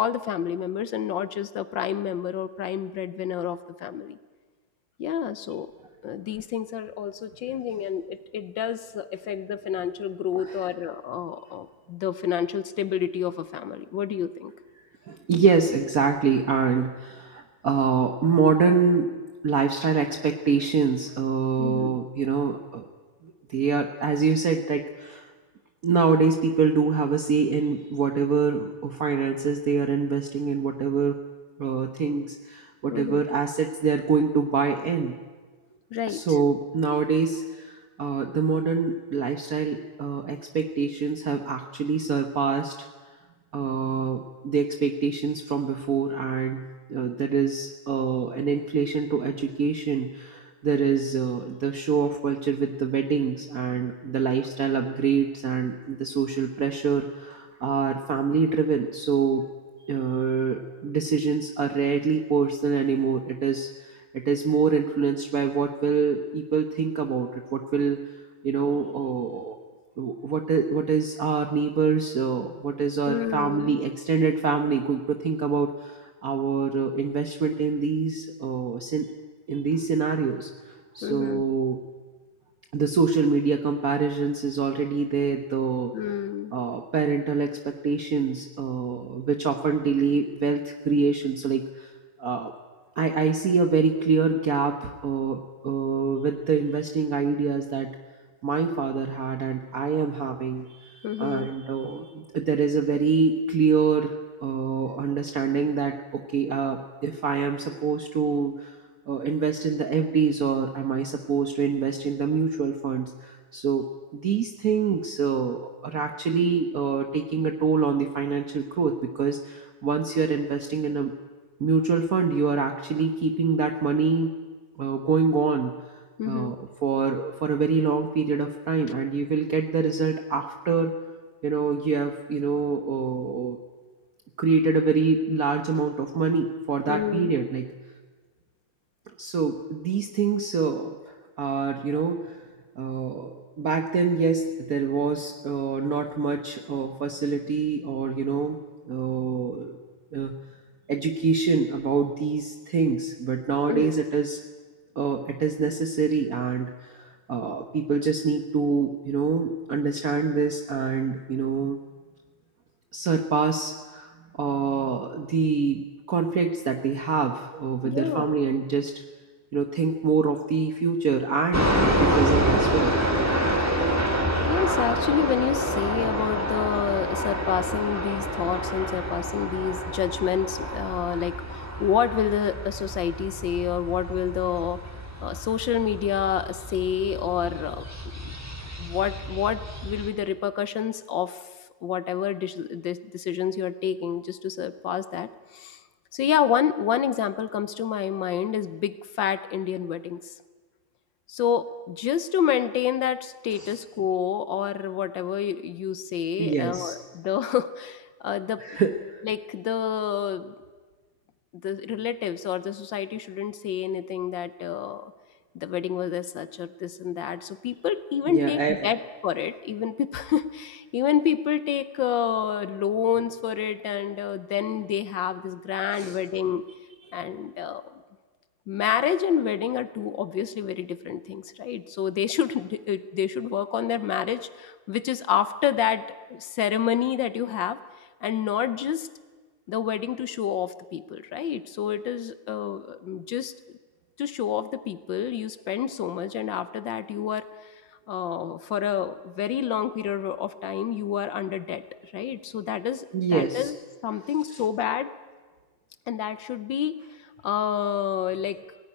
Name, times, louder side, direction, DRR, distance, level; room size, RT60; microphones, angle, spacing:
voice 1, 0.0-4.2 5.0-5.7 6.0-14.5 21.6-21.9 32.9-33.2 35.9-36.2 73.1-73.8 81.0-81.4 85.9-86.5 101.0-101.5 126.2-126.6 136.9-137.3 153.7-153.9 167.8-168.4 174.4-184.8 185.2-187.8 188.2-188.3 188.8-191.5 191.8-195.8 196.1-200.3 201.3-208.6 209.2-210.5 211.6-215.1 215.5-226.6 227.1-227.8 228.7-236.0 236.3-237.8 238.2-239.1 239.7-243.5 244.2-247.7 248.1-253.8 254.0-255.1 256.1-258.6, left 9 dB, 75° left, 13 dB, 1.5 m, -28 dB
voice 2, 15.1-19.1 19.4-22.9 23.2-25.3 25.8-31.2 31.6-35.2 36.1-42.7 43.5-59.4 59.9-68.0 68.4-69.6 70.0-79.1 79.5-81.8 82.7-85.9 86.5-91.9 92.2-92.5 93.0-97.9 98.4-108.8 109.1-121.1 121.6-124.4 124.8-125.7 126.3-126.6 126.8-130.9 131.4-133.6 134.4-137.7 139.2-142.4 142.8-148.6 148.8-149.8 150.1-150.4 150.9-154.4 155.0-161.8 162.9-168.9 169.5-173.0 203.5-203.8 206.4-206.9 208.6-209.2 218.3-218.9 225.9-226.2 227.1-227.2 253.1-253.7, right 5 dB, 50° right, 6 dB, 1.3 m, -25 dB
sound 1, 171.5-190.1, equal, 10° right, 2.6 m, -27 dB
18.5 x 18.0 x 9.9 m, 1.4 s
omnidirectional pair, 2.1 m